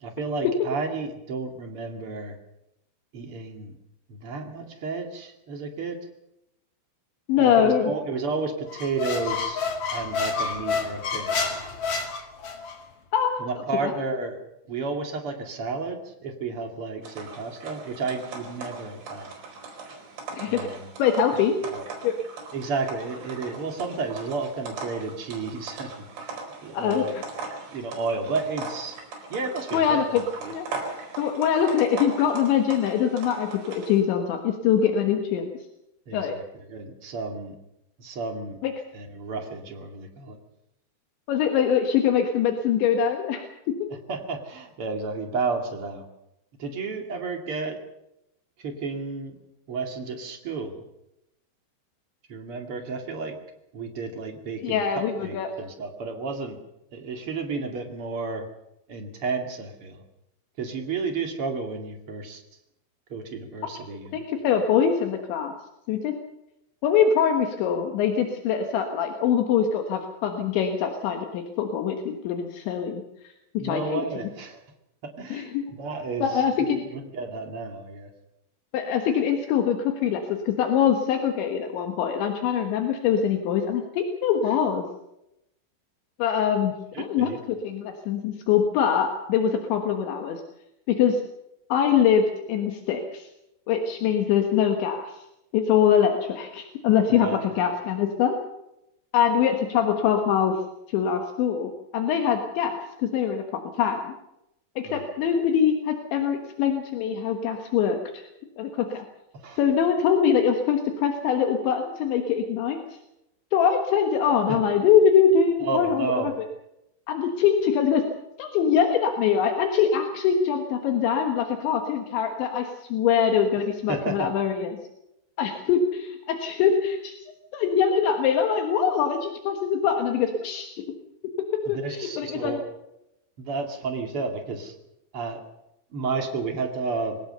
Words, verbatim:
I feel like I don't remember eating that much veg as a kid. Like it was No. all, it was always potatoes and like a meat or a fish. For my Oh, okay. That, partner, we always have like a salad if we have like say pasta, which I would never have had. Um, but it's healthy. exactly, it, it is. Well, sometimes there's a lot of kind of grated cheese and Uh, uh, you know oil, but it's yeah, that's the way I good. look at yeah. The way I look at it, if you've got the veg in there, it doesn't matter if you put the cheese on top. You still get the nutrients. So Exactly, and some some makes uh, roughage or whatever they call was it like, like sugar makes the medicine go down? it. Yeah, exactly. Balance it out. Did you ever get cooking lessons at school? Do you remember? Because I feel like we did like baking Yeah, we would cupcakes and get. stuff, but it wasn't. It, it should have been a bit more intense, I feel, because you really do struggle when you first go to I university. And think if there were boys in the class, so we did. When we were in primary school, they did split us up. Like all the boys got to have fun and games outside and played football, which was blooming sewing, which I no way, hated. that But uh, is I think you it, wouldn't get that now, I guess. but I was thinking in school the cookery lessons because that was segregated at one point, and I'm trying to remember if there was any boys, and I think there was. But um, I Should loved be. cooking lessons in school, but there was a problem with ours because I lived in the sticks, which means there's no gas. It's all electric, unless you have like a Right. gas canister. And we had to travel twelve miles to our school, and they had gas because they were in a proper town. Except nobody had ever explained to me how gas worked at a cooker. So no one told me that you're supposed to press that little button to make it ignite. So I turned it on. I'm like, do do do Oh do. no. And the teacher goes, goes, stop yelling at me, right? And she actually jumped up and down like a cartoon character. I swear there was going to be smoke coming out of her ears. And she, she started yelling at me. And I'm like, what? And she presses the button and he goes, shh. This But it was like, so that's funny you say that because at my school we had a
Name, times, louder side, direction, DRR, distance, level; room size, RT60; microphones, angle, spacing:
voice 1, 0.0-2.4 3.1-3.7 4.1-6.0 7.4-9.6 9.9-11.5 13.4-14.4 14.7-19.3 20.5-20.9 21.7-21.8 22.5-27.2 27.7-29.0 29.3-30.0 30.4-30.5 36.1-36.4 36.7-37.5 38.0-38.6 38.9-40.4 44.1-46.0 46.6-47.8 48.6-49.4 49.7-50.8 52.3-53.4 53.7-56.6 56.9-58.5 58.9-60.0 60.6-62.4 63.1-64.2 73.6-74.6 75.0-76.3 76.6-78.1 86.9-87.4 97.1-97.6 104.8-105.0 109.3-109.6 114.5-114.6 115.6-116.3 123.9-124.3 131.7-132.6 133.4-134.7 135.1-135.4 135.9-137.2, right 4 dB, 40° right, 4 dB, 2.3 m, -32 dB
voice 2, 7.3-7.9 13.1-13.5 13.8-14.0 20.3-20.6 21.0-21.5 22.0-22.1 26.7-27.2 29.7-30.2 30.5-30.7 31.2-35.5 36.1-36.4 38.6-38.7 41.3-43.4 54.6-55.5 64.1-65.5 65.9-66.1 66.8-73.0 73.6-74.1 75.3-75.7 76.2-76.8 78.7-84.9 86.2-90.4 90.9-91.2 91.7-92.2 92.5-93.3 93.7-95.1 95.5-98.4 99.1-100.5 100.9-103.4 103.8-104.1 104.8-108.2 108.6-109.1 109.6-112.8 113.5-116.3 117.1-118.0 118.4-124.8 125.4-127.2 127.5-130.7 131.7-132.6, left 8 dB, 75° left, 4 dB, 3.7 m, -23 dB
Squeak, 8.7-12.8, left 5 dB, 45° left, 2.8 m, -29 dB
sound 1, 17.0-34.0, right 4 dB, 65° right, 6.7 m, -39 dB
23.0 x 18.0 x 6.8 m, 0.85 s
omnidirectional pair, 5.5 m